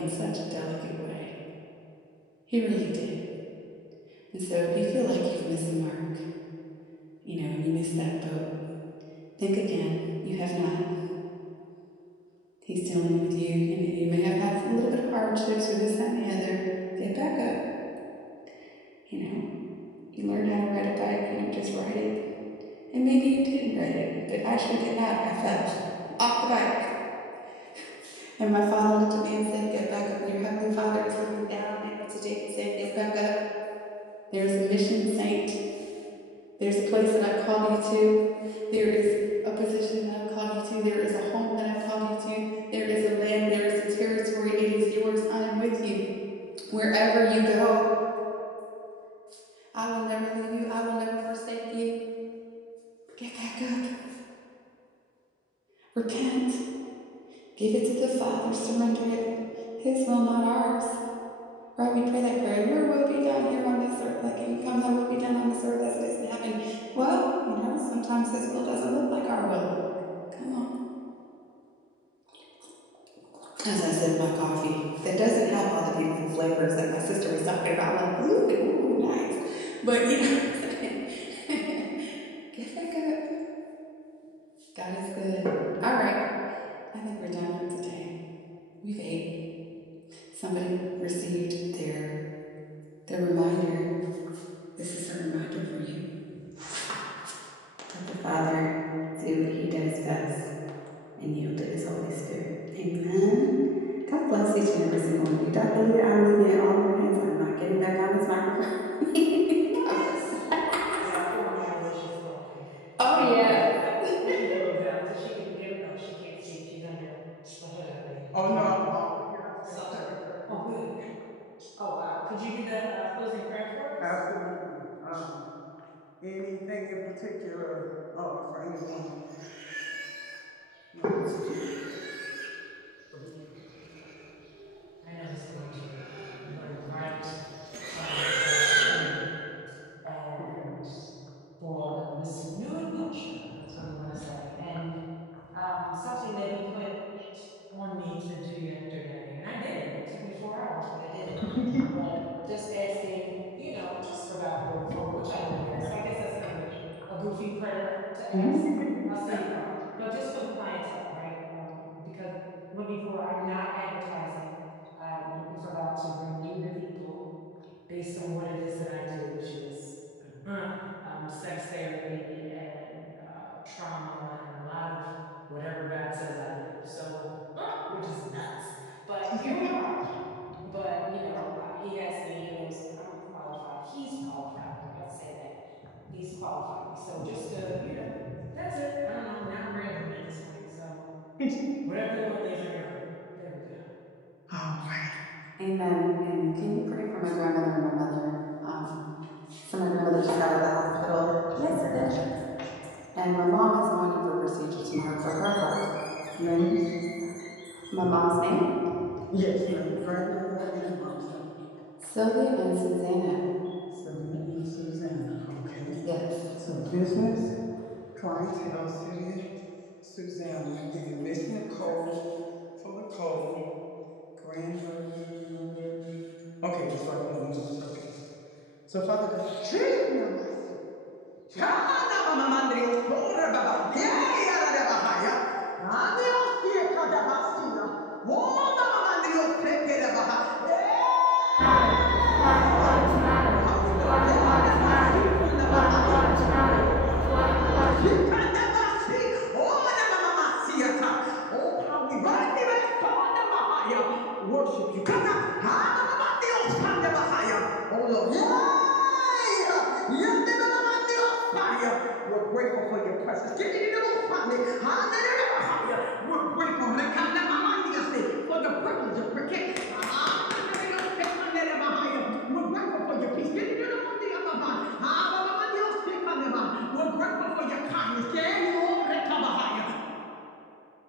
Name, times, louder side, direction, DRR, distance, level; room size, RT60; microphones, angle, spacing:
voice 1, 0.0-1.3 2.5-3.2 4.3-6.3 7.2-8.5 9.4-10.0 10.2-11.1 12.7-16.6 17.0-17.6 18.5-18.7 19.1-19.4 20.2-22.1 22.9-25.8 26.2-26.7 27.5-33.3 34.3-35.9 36.6-38.2 38.4-39.1 39.4-46.0 46.7-47.9 49.7-51.9 53.2-54.0 55.9-56.6 57.3-59.2 59.8-60.9 61.8-69.7 70.3-70.7 72.3-72.4 73.3-83.2 84.7-86.2 86.5-86.6 86.9-88.1 88.8-89.2 90.1-90.7 91.0-91.5 91.7-92.1 93.1-93.9 94.3-94.4 94.8-96.0 96.6-97.3 97.9-98.8 99.2-100.3 101.2-109.6 109.9-110.0 110.5-111.2 113.0-113.7 114.0-114.6 131.0-131.6 194.8-194.9 195.6-198.3 198.6-198.9 199.5-202.3 203.1-205.8 207.2-207.4 207.7-208.7 210.0-210.1 210.6-210.7 212.0-213.4 216.0-216.6, equal, 25° right, -5 dB, 1.6 m, -27 dB
voice 2, 109.7-110.4 110.9-112.6 113.1-113.5 113.8-113.9 114.2-117.1 117.4-118.8 119.6-120.2 120.5-120.9 121.6-124.0 125.1-125.3 135.0-137.4 137.9-139.4 140.0-141.1 141.6-144.9 145.5-147.4 147.7-151.4 151.9-152.2 152.4-156.8 157.1-158.5 159.1-159.7 160.0-162.4 162.7-164.5 164.9-167.2 167.9-169.8 170.2-170.7 171.0-175.1 175.5-177.3 177.5-180.0 180.6-185.7 186.1-188.1 188.5-191.0 191.9-193.1 193.3-193.9, equal, 80° right, -8 dB, 1.4 m, -36 dB
voice 3, 118.3-120.6 124.0-125.4 126.2-127.8 128.1-129.1 130.9-131.0 133.2-133.3 140.6-140.7 151.4-151.9 158.3-159.0 159.3-159.4 180.5-180.6 191.4-191.7 194.5-195.1 201.7-202.0 202.6-202.8 204.9-205.0 205.4-205.6 206.1-207.7 209.3-211.4 214.0-216.0 216.6-217.5 218.2-219.4 220.0-222.2 222.8-223.6 224.4-226.1 226.6-228.1 228.9-230.5 231.5-237.9 238.2-243.0 243.5-246.2 246.7-279.9, left 1 dB, 60° left, -3 dB, 1.1 m, -27 dB
Livestock farm animals working animals, 128.9-129.0 129.4-130.4 131.2-132.5 133.6-133.7 133.9-134.3 134.6-134.9 135.5-139.1, right 3 dB, 55° right, 1.0 m, -32 dB
sound 1, 241.6-248.0, equal, 5° right, 0.7 m, -23 dB
8.5 x 6.7 x 4.3 m, 2.9 s
head